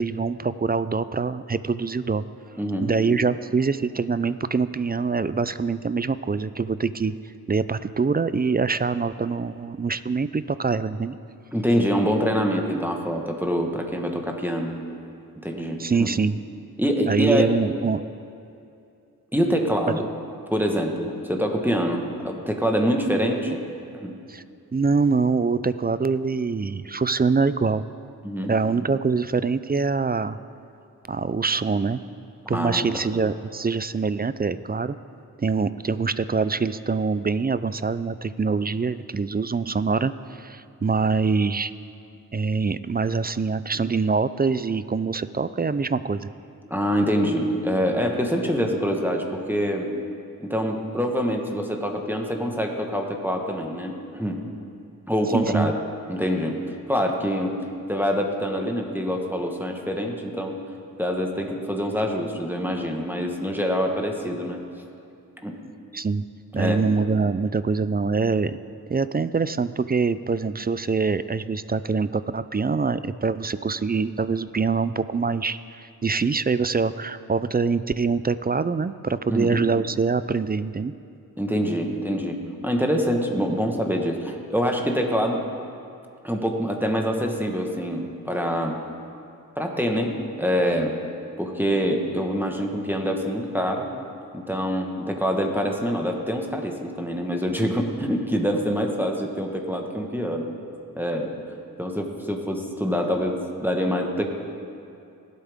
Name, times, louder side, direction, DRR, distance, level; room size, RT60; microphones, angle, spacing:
voice 1, 0.0-2.2 2.8-7.1 7.5-11.2 15.8-16.4 17.1-18.0 24.3-24.4 24.7-27.8 28.5-30.4 31.1-32.0 32.5-34.9 35.4-41.7 42.3-46.3 55.3-55.7 65.9-66.2 66.5-68.6 68.9-80.9, right 4 dB, 25° right, 14 dB, 0.4 m, -24 dB
voice 2, 2.6-2.9 11.5-14.7 15.4-16.1 16.8-17.6 19.3-20.0 20.5-23.6 23.9-24.2 28.2-28.5 32.5-32.9 46.7-49.9 50.4-54.4 55.1-55.7 56.1-56.6 56.9-57.6 57.9-60.6 61.0-64.6 65.4-65.5 66.5-66.8 79.3-79.6 81.4-85.5 86.2-88.8 89.6-91.0 91.4-93.9 94.3-100.5 101.0-101.3 101.8-104.3, equal, 5° right, 2 dB, 1.4 m, -25 dB
19.0 x 8.3 x 3.6 m, 2.6 s
cardioid pair, 45°, 37 cm